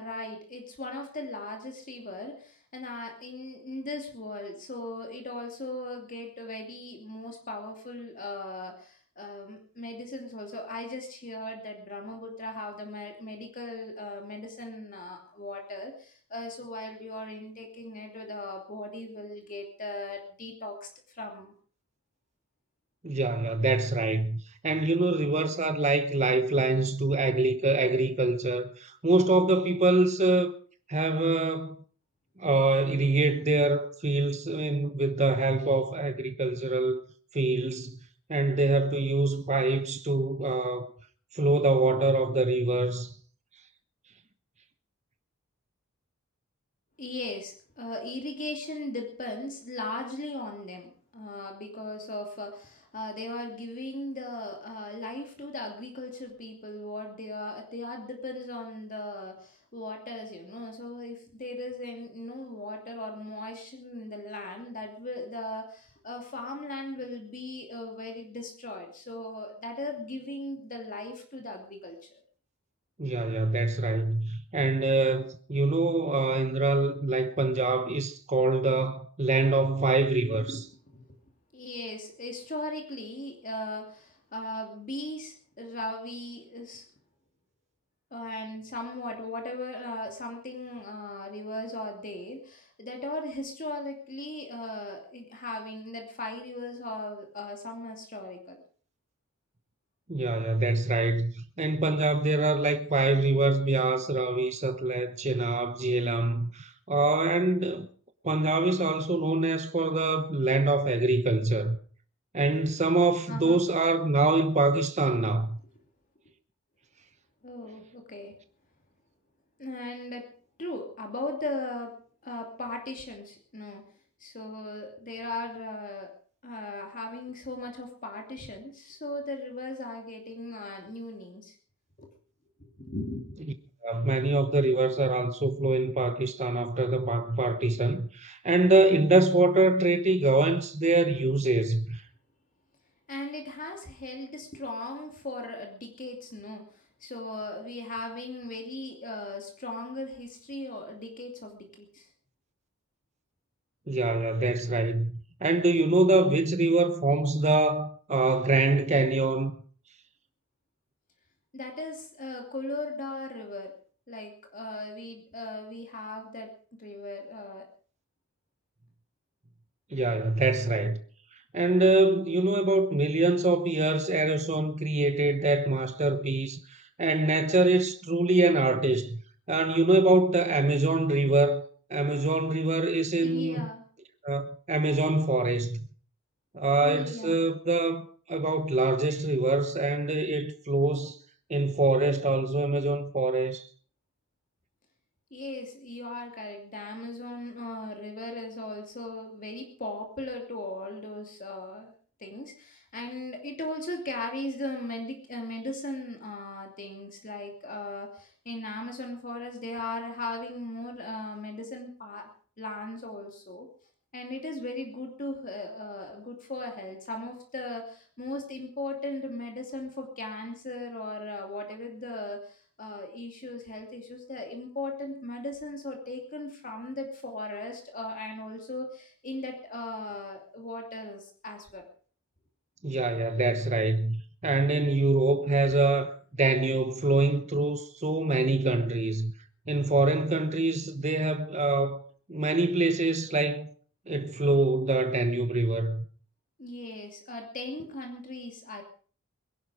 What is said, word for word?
Right, it's one of the largest river and uh, in, in this world. So it also get very most powerful uh, um, medicines. Also, I just heard that Brahmaputra have the me- medical uh, medicine uh, water. Uh, so while you are intaking it, the body will get uh, detoxed from. Yeah, yeah, that's right. And you know, rivers are like lifelines to agric agriculture. Most of the peoples uh, have uh, uh, irrigate their fields in, with the help of agricultural fields, and they have to use pipes to uh, flow the water of the rivers. Yes, uh, irrigation depends largely on them uh, because of uh, uh, they are giving the uh, life to the agriculture people. What they are, they are depends on the waters, you know. So if there is any, you know, water or moisture in the land, that will the uh, farmland will be uh, very destroyed. So that are giving the life to the agriculture. Yeah, yeah, that's right. And uh, you know, uh, Indra, like Punjab is called the land of five rivers. Yes, historically, uh, uh, bees, Ravi, is- and somewhat whatever uh, something uh, rivers are there that are historically uh, it having that five rivers are uh, some historical. Yeah, yeah, that's right. In Punjab, there are like five rivers: Beas, Ravi, Satluj, Chenab, Jhelum. Uh, and Punjab is also known as for the land of agriculture. And some of Uh-huh. those are now in Pakistan now. Oh, okay. And uh, true about the uh, partitions, no. So there are uh, uh, having so much of partitions, so the rivers are getting uh, new names. Uh, many of the rivers are also flow in Pakistan after the par- partition. And the Indus Water Treaty governs their usage. And it has held strong for uh, decades, no. So uh, we having very uh, stronger history or decades of decades. Yeah, yeah, that's right. And do you know the which river forms the uh, Grand Canyon? That is uh, Kolorda river, like uh, we uh, we have that river uh, Yeah, yeah, that's right. And uh, you know about millions of years, Erosion created that masterpiece, and nature is truly an artist. And you know about the Amazon River. Amazon River is in yeah. uh, Amazon forest. Uh, it's Yeah. uh, the about largest rivers, and it flows in forest, also Amazon forest. Yes, you are correct. The Amazon uh, River is also very popular to all those uh, things, and it also carries the medic uh, medicine uh, things like uh, in Amazon forest they are having more uh, medicine pa- plants also, and it is very good to uh, uh, good for health. Some of the most important medicine for cancer or uh, whatever the uh, issues, health issues, the important medicines are taken from that forest uh, and also in that uh, waters as well. Yeah, yeah, that's right. And in Europe has a Danube flowing through so many countries. In foreign countries, they have uh, many places like it flow the Danube River. Yes, uh, ten countries, I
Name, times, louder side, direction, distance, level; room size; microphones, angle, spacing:
voice 1, 0.0-21.5 47.0-72.1 80.3-80.6 80.9-81.0 81.5-86.9 88.1-98.6 113.3-113.6 117.4-118.3 119.6-120.3 120.6-122.0 122.2-123.8 124.2-126.1 126.4-131.6 132.0-132.1 132.6-133.4 143.1-152.1 161.5-163.7 164.1-166.5 166.8-167.7 183.2-183.8 186.8-187.4 195.3-201.9 202.2-212.3 212.6-213.7 214.1-231.9 246.6-248.8, left 2 dB, 40° left, 2.7 m, -38 dB
voice 2, 23.0-24.4 24.6-30.5 30.9-31.7 32.4-37.0 37.3-38.0 38.3-40.9 41.3-43.1 73.0-80.6 100.1-107.9 108.2-111.8 112.3-115.6 133.8-142.0 153.9-159.5 169.9-171.0 171.5-179.2 179.5-181.6 181.9-183.7 184.2-185.8 186.5-191.2 191.5-193.7 232.8-236.1 236.4-239.3 239.7-242.0 242.3-243.7 244.1-246.0, right 2 dB, 35° right, 1.1 m, -25 dB
22.0 x 11.0 x 5.0 m
head